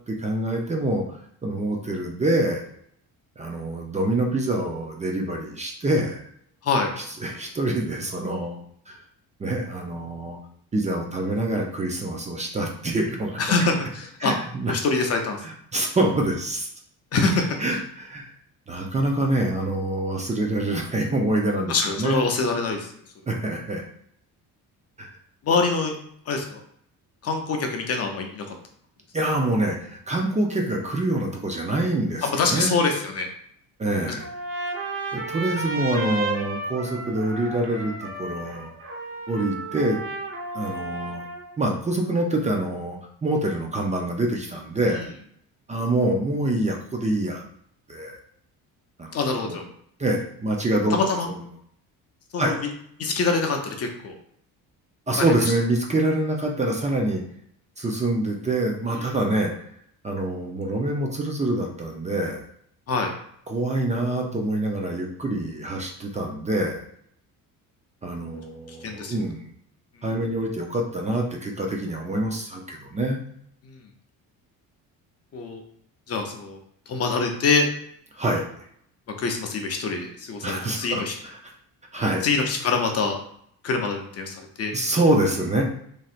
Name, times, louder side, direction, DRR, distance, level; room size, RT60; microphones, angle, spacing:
voice 1, 0.1-2.6 3.4-6.2 7.0-8.5 8.9-9.0 9.4-10.4 10.7-13.6 14.2-14.7 15.4-16.7 17.6-18.3 18.7-22.2 23.3-23.8 25.0-25.1 29.1-32.8 33.8-34.3 35.1-38.7 39.3-40.0 40.5-41.2 41.6-45.1 45.7-47.4 47.9-48.2 49.0-49.2 49.4-49.6 50.0-51.0 51.3-51.4 52.4-52.6 55.1-57.2 57.8-59.5 60.0-62.4 63.5-66.8 68.0-69.5 70.0-73.2 78.1-78.5 80.4-81.5 81.9-82.2 84.7-85.6, right 1 dB, 20° right, 0 dB, 0.5 m, -26 dB
voice 2, 13.4-14.3 14.7-15.4 17.1-17.6 21.7-22.9 25.4-25.9 26.3-26.6 27.2-28.5 32.2-33.3 44.9-45.0 49.1-49.6 50.9-51.3 52.3-52.6 53.0-54.2 55.2-55.3 62.9-63.1 68.8-69.1 73.6-73.8 75.3-75.6 76.1-76.6 76.9-77.7 79.2-81.1 82.2-83.2 83.6-84.7, left 4 dB, 40° left, 4 dB, 0.6 m, -24 dB
Trumpet, 34.2-41.5, right 2 dB, 35° right, 0.9 m, -33 dB
3.2 x 2.7 x 2.4 m, 0.67 s
cardioid pair, 100°, 36 cm